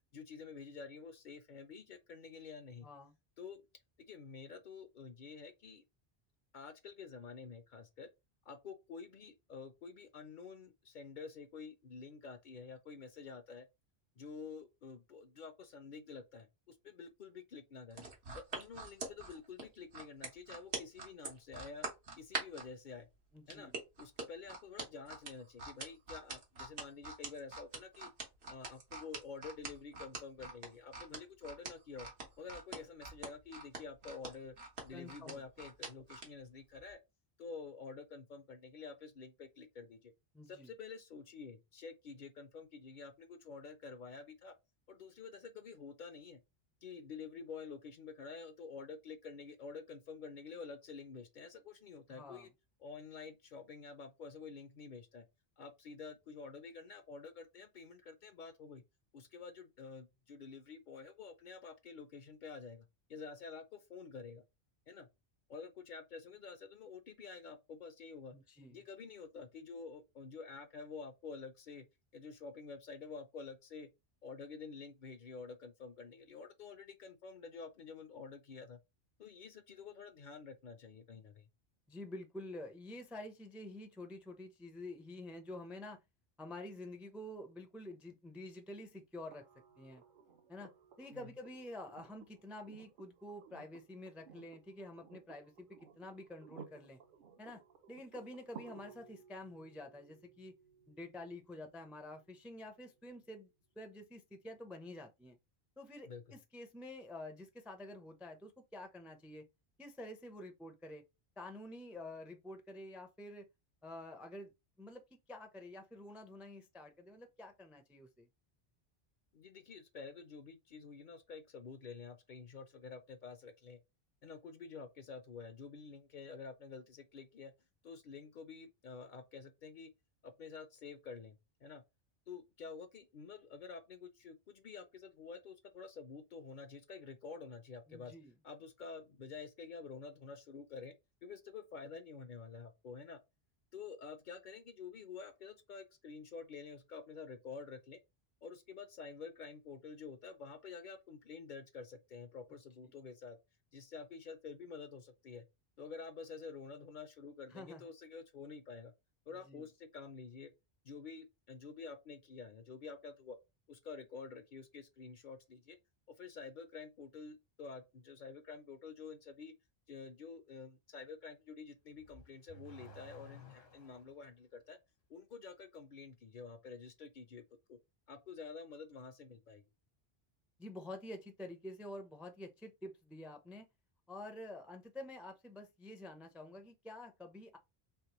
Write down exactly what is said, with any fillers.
जो चीज़ें हमें भेजी जा रही हैं वो सेफ़ हैं भी चेक करने के लिए या नहीं। हाँ। तो देखिए मेरा तो अ, ये है कि आजकल के ज़माने में ख़ासकर आपको कोई भी अ, कोई भी अननोन सेंडर से कोई लिंक आती है या कोई मैसेज आता है जो अ, ब जो आपको संदिग्ध लगता है, उस पे बिल्कुल भी क्लिक ना करें और अननोन लिंक पे तो बिल्कुल भी क्लिक नहीं करना चाहिए, चाहे वो किसी भी नाम से आए या किसी भी वजह से आए, है ना? जी। उसके पहले आपको थोड़ा जाँच लेना चाहिए कि भाई क्या आप जैसे मान लीजिए कई बार ऐसा होता है ना कि अ, आपको वो ऑर्डर डिलीवरी कंफर्म करने के लिए आपने भले कुछ ऑर्डर ना किया हो, मगर आपको एक ऐसा मैसेज आएगा कि देखिए आपका ऑर्डर डिलीवरी कन्फर्म। बॉय आपके लोकेशन के नज़दीक खड़ा है, तो ऑर्डर कंफर्म करने के लिए आप इस लिंक पे क्लिक कर दीजिए। सबसे जी। पहले सोचिए, चेक कीजिए, कंफर्म कीजिए कि आपने कुछ ऑर्डर करवाया भी था और दूसरी बात ऐसा कभी होता नहीं है कि डिलीवरी बॉय लोकेशन पे खड़ा है तो ऑर्डर क्लिक करने के ऑर्डर कंफर्म करने के लिए वो अलग से लिंक भेजते हैं, ऐसा कुछ नहीं होता है। कोई हाँ। ऑनलाइन शॉपिंग ऐप आपको ऐसा कोई लिंक नहीं भेजता है। आप सीधा कुछ ऑर्डर भी करना है, आप ऑर्डर करते हैं, पेमेंट करते हैं, बात हो गई। उसके बाद जो अ, जो डिलीवरी बॉय है वो अपने आप आपके लोकेशन पे आ जाएगा या ज़्यादा से ज़्यादा आपको फ़ोन करेगा, है ना? और अगर कुछ ऐप्स ऐसे होंगे तो ज़्यादा से ज़्यादा में ओटीपी आएगा आपको, बस यही होगा। ये जी। कभी नहीं होता कि जो अ, जो ऐप है वो आपको अलग से या जो शॉपिंग वेबसाइट है वो आपको अलग से ऑर्डर के दिन लिंक भेज रही है ऑर्डर कंफर्म करने के लिए। ऑर्डर तो ऑलरेडी कंफर्म्ड है जो आपने जब ऑर्डर किया था। तो ये सब चीज़ों का थोड़ा ध्यान रखना चाहिए कहीं न कहीं। जी, बिल्कुल। ये सारी चीज़ें ही छोटी-छोटी चीज़ें ही हैं जो हमें ना हमारी ज़िंदगी को बिल्कुल जि डिजिटली सिक्योर रख सकती हैं, है ना? देखिए हुँ, कभी-कभी अ, हम कितना भी खुद को प्राइवेसी में रख लें, ठीक है? हम अपने प्राइवेसी पे कितना भी कंट्रोल कर लें, है ना? लेकिन कभी न कभी हमारे साथ स्कैम हो ही जाता है, जैसे कि डेटा लीक हो जाता है हमारा, फ़िशिंग या फिर स्विम सेप स्वैप जैसी स्थितियाँ तो बन ही जाती हैं। तो फिर बिल्कुल। इस केस में अ, जिसके साथ अगर होता है तो उसको क्या करना चाहिए? किस तरह से वो रिपोर्ट करे? कानूनी अ, रिपोर्ट करे या फिर अ, अगर मतलब कि क्या करे या फिर रोना-धोना ही स्टार्ट कर दे मतलब क्या करना चाहिए उसे? जी देखिए, इस पहले तो जो भी चीज़ हुई है ना उसका एक सबूत ले लें, आप स्क्रीनशॉट्स वगैरह अपने पास रख लें, है ना? कुछ भी जो आपके साथ हुआ है, जो भी लिंक है अगर आपने गलती से क्लिक किया है, तो उस लिंक को भी अ, आप कह सकते हैं कि अपने साथ सेव कर लें, है ना? तो क्या होगा कि मतलब अगर आपने कुछ कुछ भी आपके साथ हुआ है तो उसका थोड़ा सबूत तो होना चाहिए, उसका एक रिकॉर्ड होना चाहिए आपके पास। जी। आप उसका बजाय इसके कि आप रोना-धोना शुरू करें, क्योंकि इससे कोई फ़ायदा नहीं होने वाला है आपको, है ना? तो आप क्या करें कि जो भी हुआ है आपके साथ उसका एक स्क्रीनशॉट ले लें, उसका अपने साथ रिकॉर्ड रख लें और उसके बाद साइबर क्राइम पोर्टल जो होता है, वहाँ पे जाके आप कंप्लेंट दर्ज कर सकते हैं प्रॉपर जी। सबूतों के साथ, जिससे आपकी शायद फिर भी मदद हो सकती है। तो अगर आप बस ऐसे रोना-धोना शुरू कर देंगे, तो उससे कुछ हो नहीं पाएगा। थोड़ा जी। होश से काम लीजिए, जो भी जो भी आपने किया है, जो भी आपके साथ हुआ, उसका रिकॉर्ड रखिए, उसके स्क्रीनशॉट्स लीजिए और फिर साइबर क्राइम पोर्टल तो आ जो साइबर क्राइम पोर्टल जो इन सभी ज जो अ, साइबर क्राइम से जुड़ी जितनी भी कंप्लेंट्स हैं, वो लेता है और इन इन मामलों को हैंडल करता है, उनको जाकर कंप्लेंट कीजिए, वहाँ पे रजिस्टर कीजिए खुद को। आपको ज़्यादा मदद वहाँ से मिल पाएगी। जी, बहुत ही अच्छी तरीके से और बहुत ही अच्छे टिप्स दिए आपने और अंततः मैं आपसे बस ये जानना चाहूँगा कि क्या कभी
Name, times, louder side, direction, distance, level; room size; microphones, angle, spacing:
voice 1, 0.1-2.9 3.4-3.6 4.1-5.8 6.5-8.1 8.5-13.7 14.2-18.1 18.3-21.9 22.2-23.1 23.5-23.7 24.0-28.1 28.5-32.1 32.4-34.6 34.8-37.0 37.4-40.1 40.5-44.5 44.9-46.4 46.8-52.5 52.8-55.3 55.6-58.8 59.1-64.4 64.9-65.1 65.5-68.3 68.7-71.9 72.1-73.9 74.2-78.8 79.2-81.5 91.1-91.3 106.1-106.2 119.3-123.8 124.2-127.5 127.8-129.9 130.2-131.8 132.3-138.1 138.4-140.9 141.2-143.2 143.7-148.0 148.4-153.4 153.7-155.4 155.8-158.9 159.3-160.5 160.8-163.4 163.7-165.8 166.2-169.5 169.9-174.8 175.1-177.4 177.7-177.8 178.1-179.6, left 5 dB, 60° left, 0.6 m, -49 dB
voice 2, 2.8-3.1 23.3-23.8 34.9-35.4 40.3-40.7 52.1-52.5 68.3-68.8 81.9-86.0 86.4-89.4 89.8-90.0 90.5-90.7 91.0-97.0 97.4-97.6 97.9-100.5 100.9-103.5 103.8-105.4 105.8-109.5 109.8-111.0 111.4-113.5 113.8-118.3 137.9-138.3 157.5-157.8 159.3-159.7 180.6-183.7 184.1-187.6, left 1 dB, ahead, 0.3 m, -49 dB
sound 1, 17.9-22.7 23.5-36.3 36.7-36.9, right 3 dB, 85° right, 1.4 m, -44 dB
sound 2, 89.3-103.3 105.0-105.1, right 6 dB, 60° right, 0.7 m, -58 dB
Car / Accelerating revving vroom, 171.9-174.2, left 2 dB, 75° left, 1.2 m, -55 dB
3.4 x 3.1 x 2.9 m
omnidirectional pair, 1.0 m